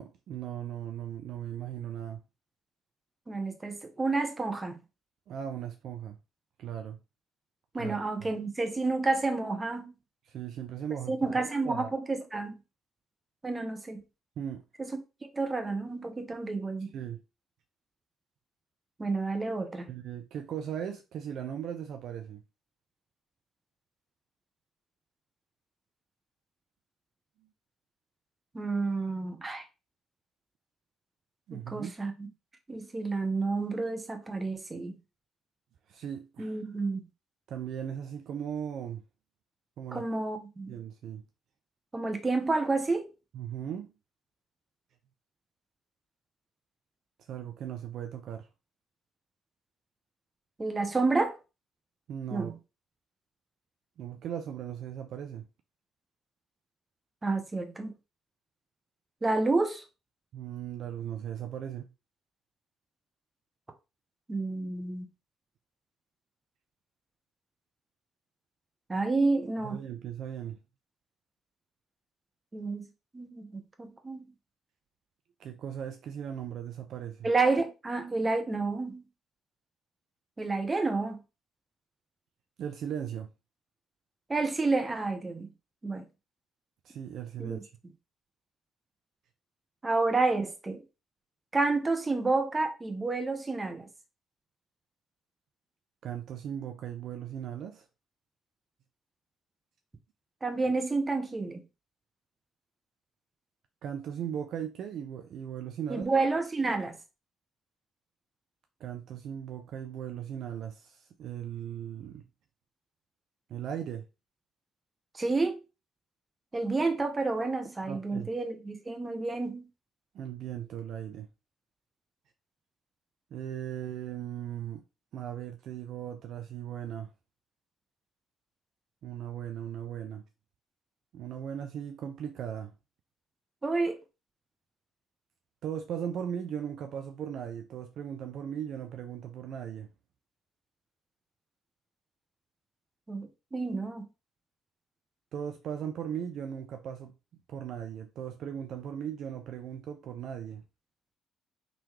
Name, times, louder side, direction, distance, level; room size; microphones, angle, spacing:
voice 1, 0.0-2.2 5.3-6.2 6.6-7.0 7.8-8.3 10.3-11.9 14.4-14.6 16.9-17.2 19.9-22.4 31.5-31.9 35.9-36.6 37.5-39.0 39.8-40.1 40.7-41.2 43.3-43.9 47.2-48.5 52.1-52.5 54.0-55.5 60.3-61.9 69.6-70.6 75.4-77.3 82.6-83.3 86.8-87.7 96.0-97.9 103.8-106.1 108.8-112.3 113.5-114.0 117.8-118.3 120.1-121.3 123.3-124.8 125.1-127.1 129.0-130.2 131.1-132.7 135.6-139.9 145.3-150.6, right 9 dB, 60° right, 0.4 m, -38 dB
voice 2, 3.3-4.8 7.7-9.9 11.1-12.6 13.4-14.0 14.8-14.9 15.3-16.9 19.0-19.9 28.5-29.6 31.5-32.3 32.7-34.9 36.4-37.0 39.9-40.7 41.9-43.1 50.6-51.4 52.3-52.5 57.2-57.9 59.2-59.8 64.3-65.1 68.9-69.8 72.5-72.8 73.1-74.2 77.2-79.0 80.4-81.2 84.3-85.5 85.8-86.0 87.4-87.6 89.8-90.8 91.5-93.9 100.4-101.6 105.9-107.0 115.1-115.6 116.5-119.7 133.6-134.0 143.1-144.0, right 3 dB, 25° right, 0.9 m, -30 dB
3.7 x 2.8 x 3.1 m
hypercardioid pair, 45°, 0 cm